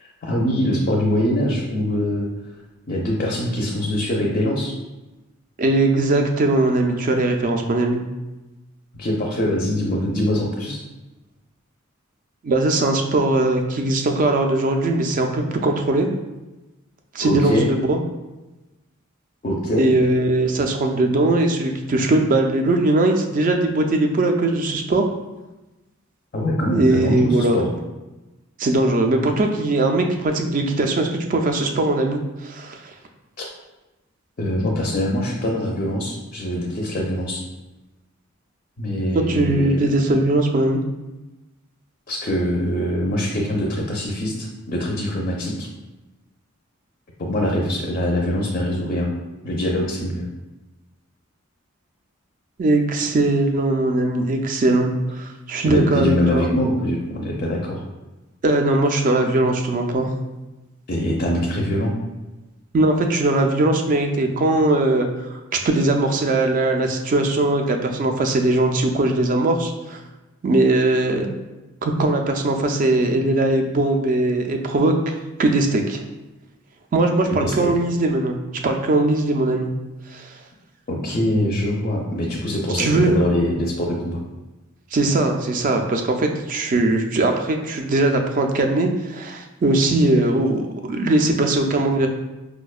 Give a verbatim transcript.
Ah oui, le sport du Moyen Âge, où euh, il y a deux personnes qui se foncent dessus avec des lances. Exactement, mon ami, tu as les références, mon ami. Ok, parfait, vas-y, dis-moi, dis-moi en plus. Bah ça, c'est un sport euh, qui existe encore à l'heure d'aujourd'hui, mais c'est un peu plus contrôlé. C'est des Ok, lances de bois. Et ok. euh, ça se rentre dedans, et celui qui touche l'autre, bah, l'autre, il y en a un, il s'est déjà déboîté l'épaule à cause de ce sport. Ah ouais, quand même, il est Et dangereux ce voilà, sport. c'est dangereux. Mais pour toi, qui est un mec qui pratique de l'équitation, est-ce que tu pourrais faire ce sport, mon ami? Euh, moi, personnellement, je suis pas dans la violence. Je déteste la violence. Toi, tu Mais détestes la violence, mon ami. parce que euh, moi, je suis quelqu'un de très pacifiste, de très diplomatique. Et pour moi, la, ré- la, la violence ne résout rien. Le dialogue, c'est mieux. Excellent, mon ami, excellent. Je suis T'es d'accord t'es du avec même toi. avec moi ou on n'est pas d'accord? Euh, non, moi, je suis dans la violence, je te mens pas. Et et t'es un mec très violent. Non, en fait, je suis dans la violence méritée. Quand euh, je peux désamorcer la, la, la situation et que la personne en face elle est gentille ou quoi, je désamorce. Mais euh, quand, quand la personne en face elle, elle est là et bombe et, et provoque que des steaks. Moi, je- moi, je Que des parle que en steaks. lisdé maintenant. Je parle que en lisdé, mon ami. Ok, je vois. Mais du coup, c'est pour Si ça tu que veux, t'adores les, les sports de combat. c'est ça, c'est ça. Parce qu'en fait, tu, tu- après, tu déjà t'apprends à te calmer, mais aussi euh, au- laisser passer aucun manque de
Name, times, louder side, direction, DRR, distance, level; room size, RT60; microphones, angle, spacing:
voice 1, 0.0-2.3 2.9-4.7 8.9-10.8 17.2-17.7 19.4-19.9 26.3-27.7 33.4-33.5 34.4-37.4 38.8-39.9 42.1-45.7 47.2-49.1 49.4-50.3 55.6-57.8 60.9-62.0 77.3-77.7 80.9-84.2, left 1 dB, 40° left, -2 dB, 0.4 m, -23 dB
voice 2, 5.6-8.0 12.4-16.1 17.1-18.0 19.8-25.1 26.7-27.6 28.6-32.8 39.1-40.8 52.6-56.5 58.4-60.1 62.7-65.1 65.6-70.0 70.4-71.3 71.8-74.9 75.4-76.0 76.9-78.4 78.6-79.7 80.1-80.3 82.8-83.1 84.9-92.1, right 2 dB, 40° right, 4 dB, 0.3 m, -20 dB
4.7 x 2.1 x 2.3 m, 1.1 s
head